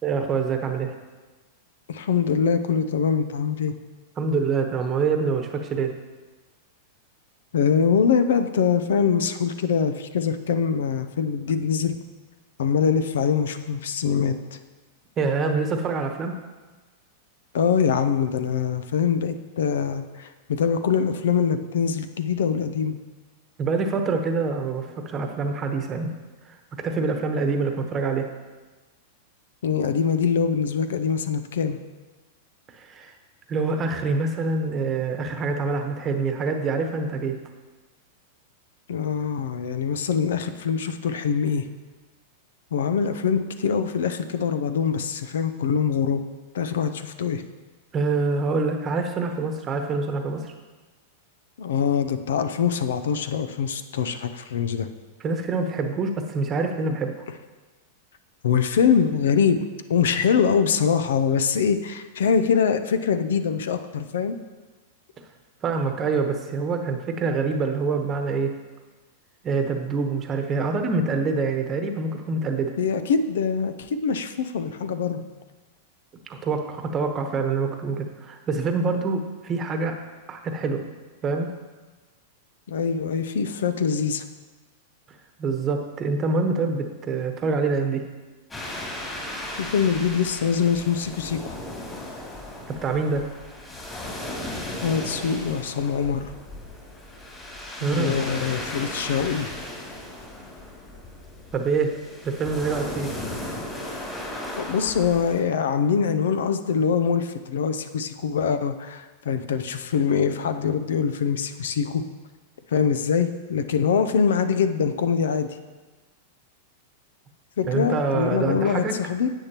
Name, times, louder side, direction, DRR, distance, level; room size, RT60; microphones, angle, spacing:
voice 1, 0.0-1.0 4.2-5.9 15.2-16.4 23.6-26.1 26.8-28.3 32.8-33.1 33.5-37.4 47.9-50.5 55.2-57.1 65.6-68.5 69.4-72.7 76.3-80.0 80.3-80.8 81.2-81.5 85.4-88.0 92.7-93.2 97.8-98.2 101.5-101.9 102.2-103.1 117.7-118.9, right 4 dB, 30° right, 4 dB, 1.1 m, -25 dB
voice 2, 1.9-3.7 7.5-12.0 12.6-14.6 17.5-23.0 29.6-31.8 38.9-41.7 42.7-46.2 46.5-47.4 51.6-54.9 58.4-64.4 72.8-75.2 82.7-84.2 89.6-91.6 94.8-96.3 97.8-99.5 104.6-112.0 112.7-115.5 117.6-119.3, left 6 dB, 80° left, 10 dB, 0.6 m, -23 dB
sound 1, 88.5-105.4, left 1 dB, 15° left, 2.6 m, -36 dB
9.9 x 8.2 x 3.0 m, 1.3 s
hypercardioid pair, 115°, 0 cm